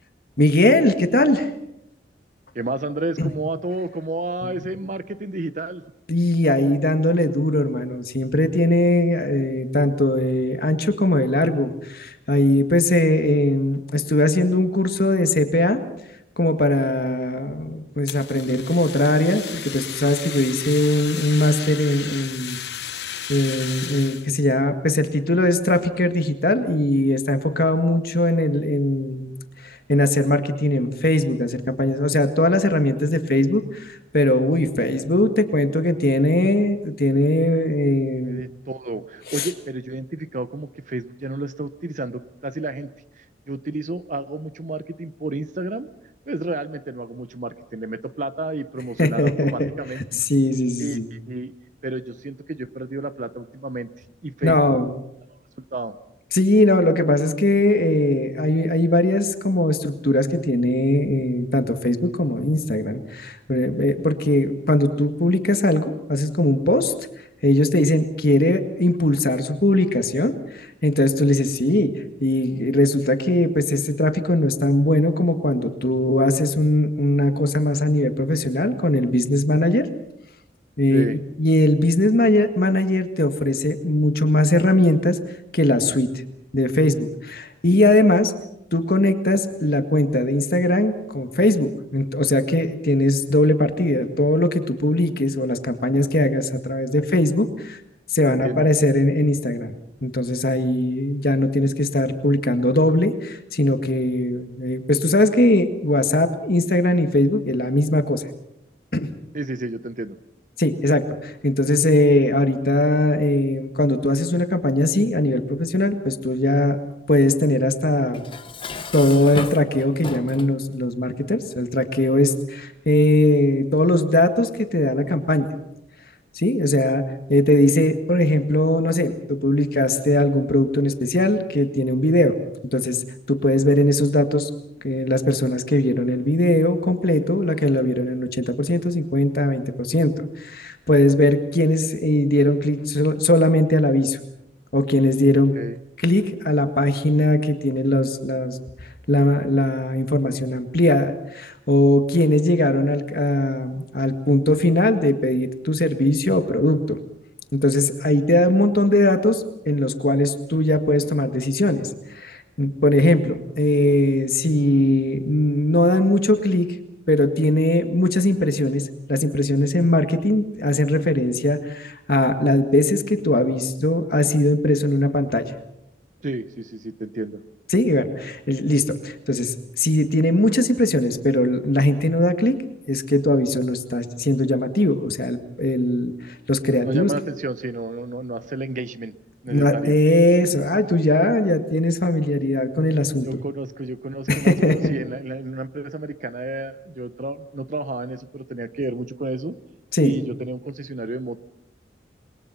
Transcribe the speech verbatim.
Miguel, ¿qué tal? ¿Qué más, Andrés? ¿Cómo va todo? ¿Cómo va ese marketing digital? Y ahí dándole duro, hermano. Siempre tiene eh, tanto de ancho como de largo. Ahí pues eh, em, estuve haciendo un curso de C P A como para pues aprender como otra área, porque pues tú sabes que yo hice un, un máster en, en- en- en- que se llama, pues el título es Trafficker Digital y está enfocado mucho en el, en, en hacer marketing en Facebook, hacer campañas, o sea, todas las herramientas de Facebook. Pero, uy, Facebook, te cuento que tiene, tiene, Tiene eh, de todo. Oye, pero yo he identificado como que Facebook ya no lo está utilizando casi la gente. Yo utilizo, hago mucho marketing por Instagram, pues realmente no hago mucho marketing, le meto plata y promocionar automáticamente. sí, sí, sí, Y, sí. y- pero yo siento que yo he perdido la plata últimamente y Facebook me está No, dando resultado. sí, no, lo que pasa es que eh, hay, hay varias como estructuras que tiene eh, tanto Facebook como Instagram. Eh, eh, porque cuando tú publicas algo, haces como un post, ellos te dicen, ¿quiere impulsar su publicación? Entonces tú le dices, sí, y resulta que pues este tráfico no es tan bueno como cuando tú haces un- una cosa más a nivel profesional con el Business Manager. Eh, Sí. y el Business Maya- Manager te ofrece mucho más herramientas que la suite de Facebook. Y además, tú conectas la cuenta de Instagram con Facebook. Ent- O sea que tienes doble partida. Todo lo que tú publiques o las campañas que hagas a través de Facebook se van a Entiendo. aparecer en, en Instagram. Entonces ahí ya no tienes que estar publicando doble, sino que, eh, pues tú sabes que WhatsApp, Instagram y Facebook es la misma cosa. Sí, sí, sí, yo te entiendo. Sí, exacto. Entonces, eh, ahorita, eh, cuando tú haces una campaña así a nivel profesional, pues tú ya puedes tener hasta todo el traqueo que llaman los, los marketers. El traqueo es eh, todos los datos que te da la campaña. ¿Sí? O sea, eh, te dice, por ejemplo, no sé, tú publicaste algún producto en especial que tiene un video. Entonces, tú puedes ver en esos datos que las personas que vieron el video completo, la que lo vieron en ochenta por ciento, cincuenta, veinte por ciento. Puedes ver quiénes eh, dieron clic so- solamente al aviso o quienes dieron Ok. clic a la página que tiene los, las- la, la información ampliada o quienes llegaron al, a- al punto final de pedir tu servicio o producto. Entonces, ahí te da un montón de datos en los cuales tú ya puedes tomar decisiones. Por ejemplo, eh, si no dan mucho clic, pero tiene muchas impresiones, las impresiones en marketing hacen referencia a las veces que tú has visto ha sido impreso en una pantalla. Sí, sí, sí, sí, te entiendo. Sí, bueno, eh, listo. Entonces, si tiene muchas impresiones, pero la gente no da clic, es que tu aviso no está siendo llamativo. O sea, el- el- los No llama creativos. la atención, sí, no, no, no, no hace el engagement No, necesario. eso, ah, tú ya, ya tienes familiaridad con el Yo asunto. conozco, yo conozco más o menos, sí, en, la- en la- en una empresa americana eh, yo tra- no trabajaba en eso, pero tenía que ver mucho con eso. Y yo Sí, tenía un concesionario de motos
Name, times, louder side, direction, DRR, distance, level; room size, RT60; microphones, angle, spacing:
voice 1, 0.4-1.5 3.2-3.3 4.4-4.5 6.1-15.8 16.4-22.6 23.3-29.4 29.9-38.4 39.3-39.5 49.0-49.7 50.3-51.1 54.4-54.9 56.3-66.9 67.4-71.9 72.2-79.9 80.8-85.2 85.5-86.1 86.5-88.3 88.7-97.8 98.1-108.2 108.9-109.1 110.6-116.8 117.1-118.2 118.9-125.5 126.4-127.0 127.3-132.4 132.7-133.0 133.3-134.5 134.8-144.2 144.7-145.5 146.0-148.6 149.1-157.0 157.5-161.9 162.2-166.7 167.1-175.5 177.7-182.6 182.9-187.1 189.5-193.4 194.3-194.9 199.9-200.1, left 1 dB, 55° left, 8 dB, 1.9 m, -20 dB
voice 2, 2.5-5.8 38.2-42.9 43.5-45.9 46.3-50.2 50.8-51.5 51.8-53.9 54.2-54.6 55.7-55.9 80.9-81.2 98.2-98.7 109.3-110.2 145.5-145.8 176.2-177.4 186.8-189.1 189.4-190.0 193.2-199.6 200.0-201.4, right 2 dB, 45° right, 14 dB, 0.8 m, -30 dB
Fire, 18.1-24.3, left 10 dB, 75° left, 1.2 m, -34 dB
Dishes pots and pans, 118.1-120.6, left 4 dB, 30° left, 0.9 m, -33 dB
28.0 x 21.5 x 5.8 m, 0.81 s
head